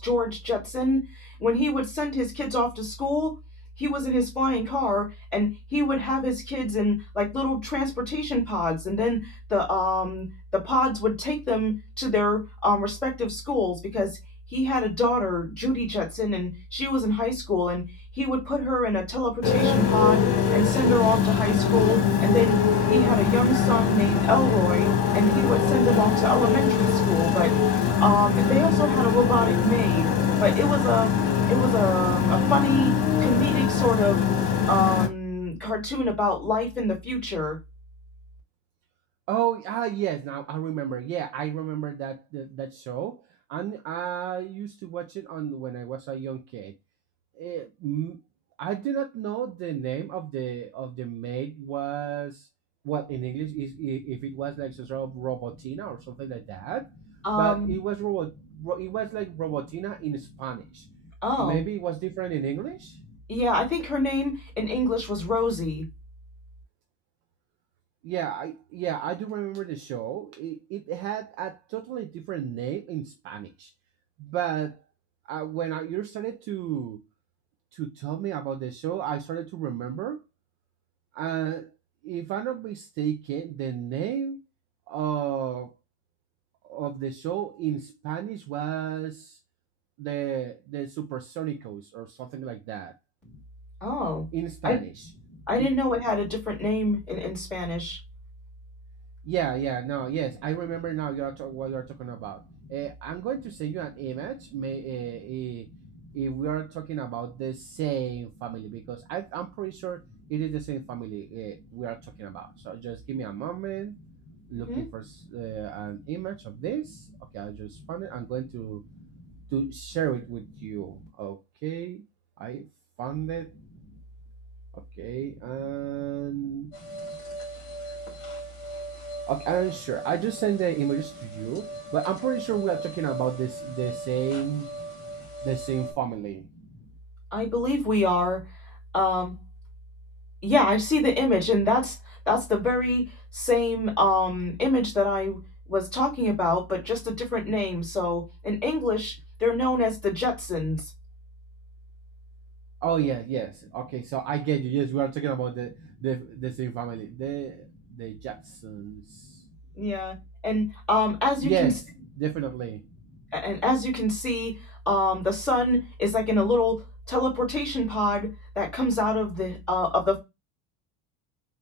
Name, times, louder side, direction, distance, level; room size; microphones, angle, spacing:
voice 1, 0.0-3.3 3.8-5.1 5.3-10.3 10.5-14.1 14.5-17.8 18.1-20.2 20.5-22.6 22.9-30.1 30.4-31.1 31.5-32.9 33.2-34.2 34.7-37.6 57.2-57.7 61.2-61.6 63.3-65.8 93.8-94.2 94.6-94.8 95.5-98.0 114.6-114.9 117.8-117.9 118.9-119.0 137.3-138.4 138.9-139.3 140.4-143.0 143.3-145.4 145.7-149.1 149.4-150.9 159.8-160.1 160.4-161.7 163.3-164.5 164.9-166.8 167.1-168.3 168.5-170.2, left 2 dB, 5° left, 2.6 m, -25 dB
Motorcycle, 19.4-35.1, left 8 dB, 65° left, 1.4 m, -22 dB
voice 2, 39.3-43.2 43.5-46.7 47.4-48.2 48.6-52.5 52.8-56.9 57.3-60.8 61.4-63.0 68.0-73.7 74.2-74.8 75.3-77.0 77.7-80.2 81.1-81.7 82.0-84.4 84.9-85.7 86.6-89.4 90.0-92.9 94.3-95.1 95.6-95.7 99.2-102.4 102.7-105.7 106.1-110.0 110.3-113.9 114.5-117.1 117.3-118.8 119.5-122.0 122.4-122.7 123.0-123.5 124.7-126.7 129.3-134.7 135.4-136.5 152.8-159.4 161.4-161.8 162.2-162.8, right 10 dB, 40° right, 0.4 m, -31 dB
sound 1, 126.7-135.9, right 2 dB, 40° left, 2.4 m, -38 dB
4.0 x 2.7 x 3.4 m
cardioid pair, 175°, 32 cm